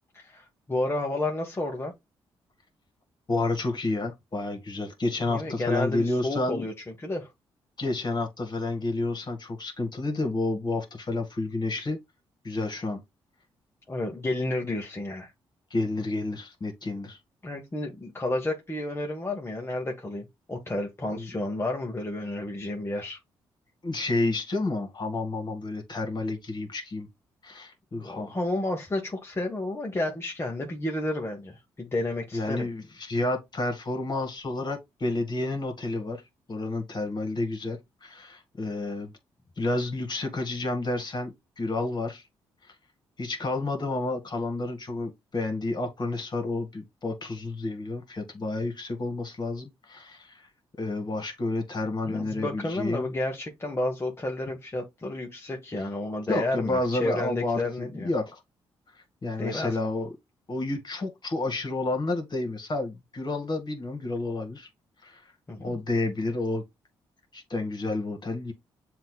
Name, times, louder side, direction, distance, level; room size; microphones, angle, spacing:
voice 1, 0.1-1.9 5.3-7.3 13.9-15.3 17.4-23.2 27.9-32.7 52.1-58.1 59.4-59.8 65.5-65.8, left 2 dB, 25° left, 1.2 m, -31 dB
voice 2, 3.3-6.6 7.8-12.0 12.4-13.0 15.7-17.2 21.1-21.3 23.8-27.1 27.4-28.4 32.3-36.2 36.5-39.1 39.6-42.2 42.6-42.7 43.2-50.5 50.8-53.1 56.3-58.4 59.2-60.1 60.5-64.7 65.0-65.3 65.6-66.6 67.3-68.5, left 2 dB, 45° left, 1.9 m, -30 dB
7.5 x 2.9 x 2.2 m
supercardioid pair, 55°, 10 cm